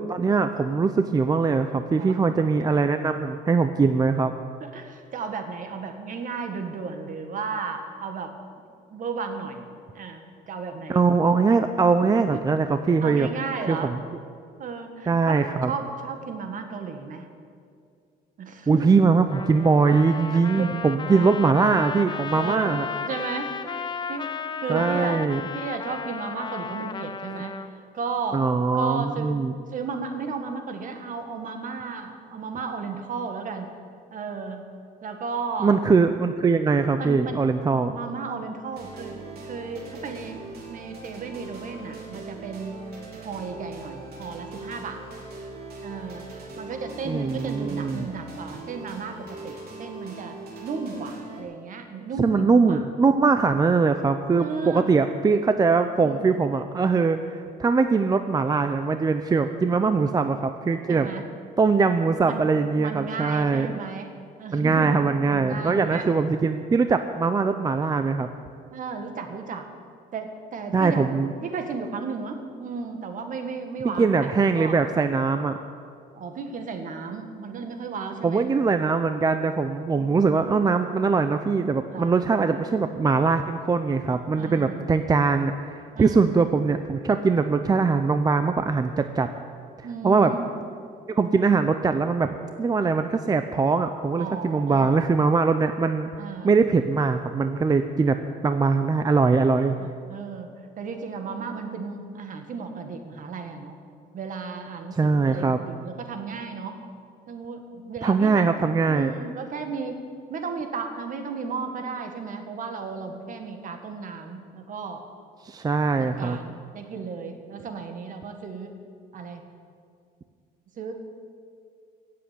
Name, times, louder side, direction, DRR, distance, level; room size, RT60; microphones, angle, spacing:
voice 1, 0.1-4.3 10.9-13.3 13.7-14.0 15.1-15.7 18.7-22.9 24.7-25.4 28.3-29.5 35.6-37.9 47.1-48.1 52.2-61.1 61.6-63.7 64.5-68.3 70.7-71.3 74.0-75.6 78.2-89.3 90.0-90.3 91.1-96.1 96.4-98.2 98.4-99.7 104.9-105.6 108.0-109.1 115.4-116.4, right 4 dB, 25° right, 9 dB, 0.6 m, -22 dB
voice 2, 4.6-8.3 8.9-9.6 9.9-11.0 12.3-12.4 13.0-13.9 14.6-15.4 15.7-17.3 18.4-18.8 20.3-21.3 22.3-23.5 24.1-24.3 24.6-25.2 25.5-28.4 28.7-29.3 29.7-33.7 34.1-34.7 35.0-35.8 37.0-37.4 37.9-42.9 43.1-45.0 45.8-46.2 46.6-52.8 54.4-54.9 56.0-56.3 60.9-61.2 62.2-64.1 64.4-64.9 65.3-66.0 68.7-69.7 70.1-71.1 71.4-74.3 74.5-74.9 76.1-78.5 79.9-80.2 81.9-82.1 84.3-84.9 85.9-86.3 89.8-90.5 94.2-94.9 96.2-96.6 99.8-103.8 104.1-106.8 107.3-108.5 108.9-110.0 110.3-115.0 116.2-118.7 119.1-119.4 120.8-120.9, right 5 dB, 50° right, 6 dB, 1.9 m, -34 dB
Trumpet, 19.3-27.7, left 5 dB, 25° left, 0.7 m, -34 dB
sound 1, 38.7-51.4, right 2 dB, 65° right, 3.2 m, -41 dB
16.5 x 7.7 x 8.5 m, 2.3 s
cardioid pair, 110°, 17 cm